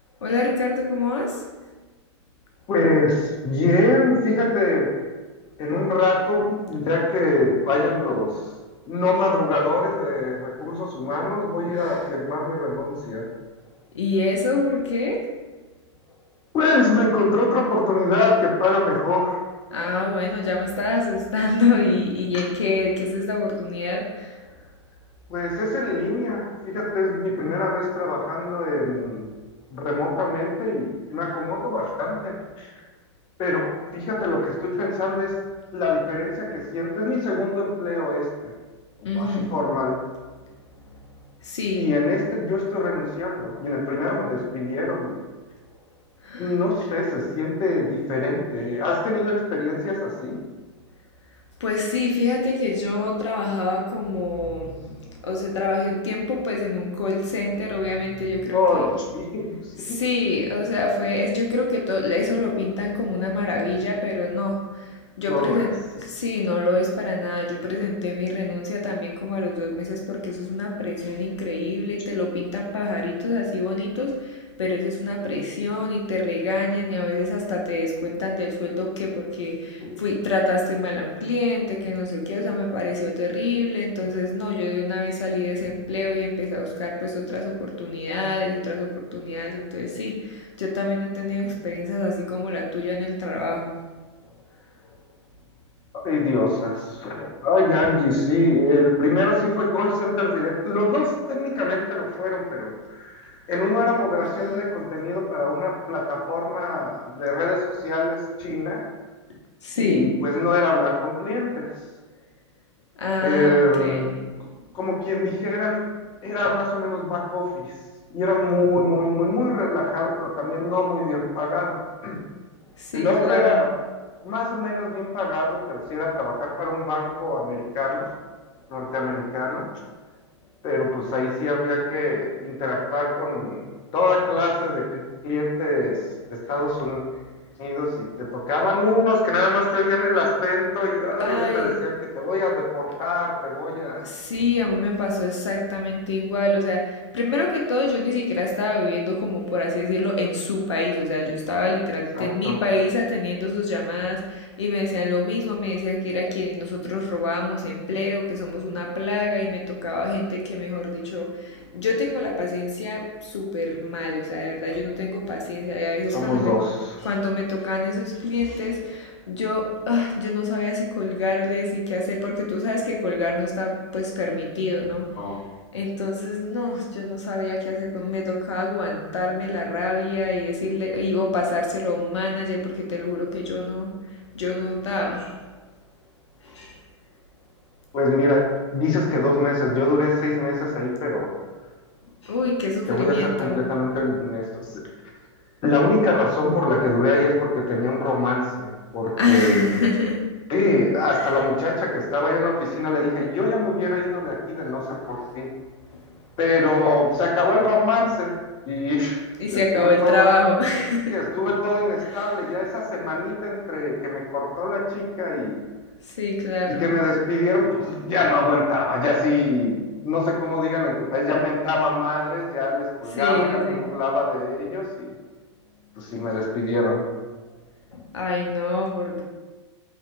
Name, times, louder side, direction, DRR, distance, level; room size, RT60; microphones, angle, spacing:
voice 1, 0.2-1.4 11.7-12.1 13.9-15.2 19.7-24.4 39.0-39.5 41.4-41.8 46.2-46.6 51.6-58.9 59.8-93.7 109.6-110.2 113.0-114.2 122.8-123.6 141.2-141.8 144.0-166.5 167.0-175.1 175.7-184.0 184.3-185.3 186.4-186.8 192.2-193.6 199.2-200.2 201.1-201.4 205.9-206.0 209.4-211.2 212.1-212.3 216.1-216.9 223.2-223.8 227.9-229.2, left 3 dB, 75° left, 0 dB, 0.4 m, -26 dB
voice 2, 2.7-4.9 5.6-8.3 8.9-13.3 16.5-19.4 25.3-29.3 29.7-32.7 33.4-35.3 35.7-38.5 39.1-40.0 41.7-45.2 46.4-50.4 58.5-59.5 59.9-60.0 65.3-65.7 79.8-79.9 96.0-108.8 109.8-111.7 113.2-114.1 114.7-115.9 116.2-117.6 118.1-122.2 122.9-123.7 124.2-128.1 128.7-129.7 130.6-136.0 136.3-137.0 137.6-144.0 152.1-152.5 166.1-167.0 175.2-175.4 187.9-191.3 192.9-194.7 195.6-198.7 198.9-199.7 200.5-205.5 206.4-208.3 208.7-210.3 211.1-215.6 216.7-219.8 220.0-225.1 226.0-227.0, left 2 dB, 30° left, -1 dB, 0.6 m, -23 dB
2.9 x 2.7 x 2.4 m, 1.3 s
figure-of-eight pair, 100°, 15 cm